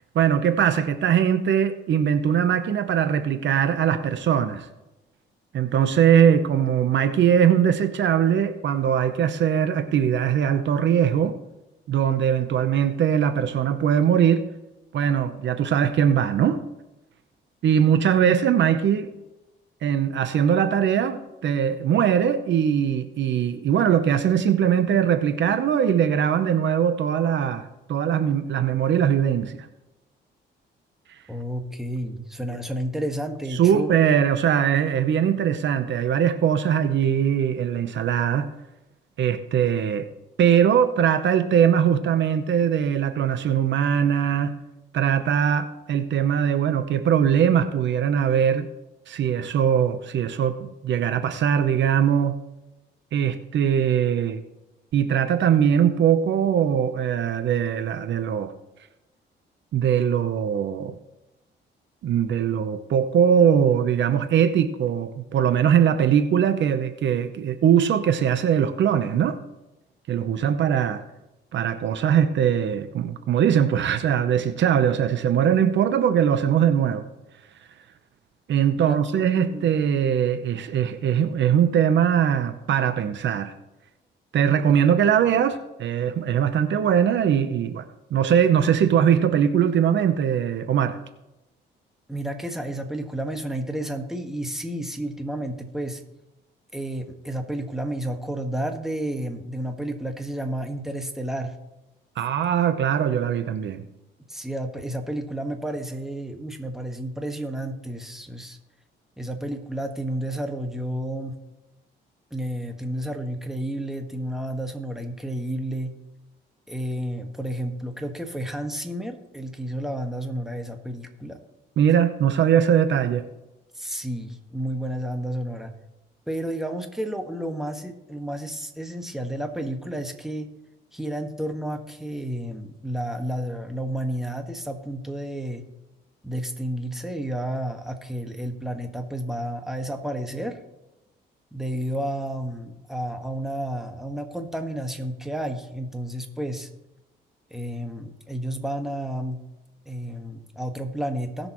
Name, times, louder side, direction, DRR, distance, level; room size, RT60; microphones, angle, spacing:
voice 1, 0.1-4.7 5.5-11.3 11.9-14.5 14.9-16.6 17.6-19.1 19.8-29.7 33.5-38.5 39.2-40.1 40.4-44.5 44.9-48.7 49.1-52.4 53.1-54.4 54.9-58.5 59.7-61.0 62.0-69.4 70.1-71.0 71.5-77.1 78.5-83.5 84.3-87.8 88.1-91.0 102.2-103.8 121.8-123.2, right 8 dB, 65° right, 10 dB, 0.9 m, -21 dB
voice 2, 31.3-33.9 78.8-79.7 92.1-96.0 96.7-101.5 104.3-108.6 109.2-111.3 112.3-115.9 116.7-121.4 123.7-125.7 126.3-130.5 130.9-135.6 136.2-140.6 141.5-146.7 147.5-149.4 149.9-151.5, right 1 dB, ahead, 4 dB, 1.6 m, -31 dB
19.0 x 6.6 x 3.1 m, 0.98 s
cardioid pair, 90°, 20 cm